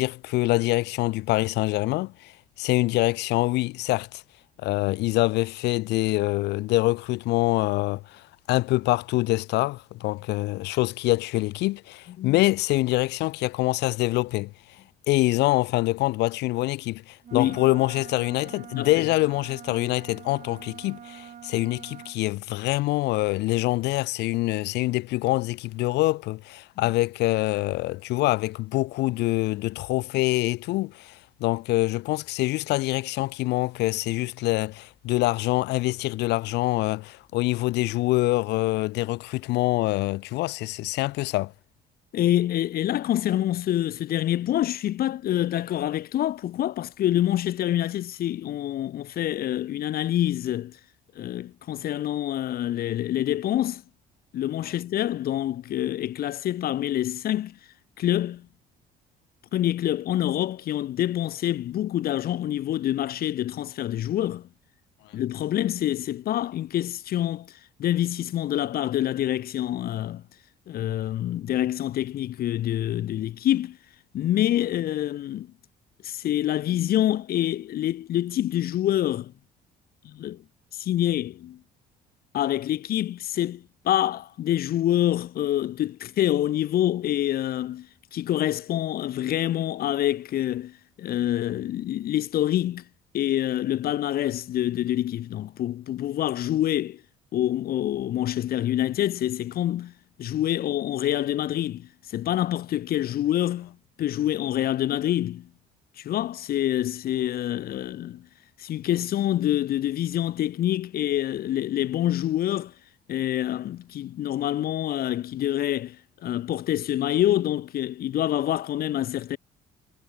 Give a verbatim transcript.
dire que la direction du Paris Saint-Germain, c'est une direction, oui, certes, euh, ils avaient fait des, euh, des recrutements euh, un peu partout des stars, donc euh, chose qui a tué l'équipe, mais c'est une direction qui a commencé à se développer. Et ils ont en fin de compte battu une bonne équipe. Donc Oui, pour le Manchester United, tout à fait. déjà le Manchester United en tant qu'équipe, c'est une équipe qui est vraiment euh, légendaire. C'est une, c'est une des plus grandes équipes d'Europe, avec, euh, tu vois, avec beaucoup de, de trophées et tout. Donc euh, je pense que c'est juste la direction qui manque, c'est juste le- de l'argent, investir de l'argent euh, au niveau des joueurs, euh, des recrutements, euh, tu vois, c'est c'est- c'est un peu ça. Et, et- et là, concernant ce, ce dernier point, je suis pas euh, d'accord avec toi. Pourquoi? Parce que le Manchester United, si on, on fait euh, une analyse euh, concernant euh, les, les- les dépenses, le Manchester donc euh, est classé parmi les cinq clubs, premiers clubs en Europe qui ont dépensé beaucoup d'argent au niveau du marché de transfert des joueurs. Le problème, c'est c'est pas une question d'investissement de la part de la direction, euh, euh, direction technique de, de l'équipe, mais euh, c'est la vision et les- le type de joueur euh, signé avec l'équipe. C'est pas des joueurs euh, de très haut niveau et euh, qui correspondent vraiment avec euh, euh, l'historique et euh, le palmarès de, de, de l'équipe. Donc, pour, pour pouvoir jouer au, au Manchester United, c'est, c'est comme jouer au, au Real de Madrid. C'est pas n'importe quel joueur peut jouer en Real de Madrid. Tu vois, c'est, c'est, euh, c'est une question de, de- de vision technique et euh, les, les bons joueurs et, euh, qui normalement euh, qui devraient euh, porter ce maillot, donc euh, ils doivent avoir quand même un certain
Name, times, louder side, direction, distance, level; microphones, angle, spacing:
voice 1, 0.0-2.3 2.6-4.2 4.6-14.5 15.1-41.5, left 19 dB, 85° left, 2.4 m, -25 dB
Wind instrument woodwind instrument, 17.2-22.2, right 9 dB, 50° right, 3.7 m, -45 dB
voice 2, 42.1-50.8 51.2-53.8 54.3-57.6 58.0-58.5 59.5-64.5 65.1-70.2 70.7-73.8 74.1-75.5 76.0-79.3 80.0-80.4 80.7-81.6 82.3-92.9 93.1-97.0 97.3-99.9 100.2-105.5 106.0-108.3 108.6-112.7 113.1-119.4, left 12 dB, 65° left, 2.4 m, -26 dB
cardioid pair, 110°, 17 cm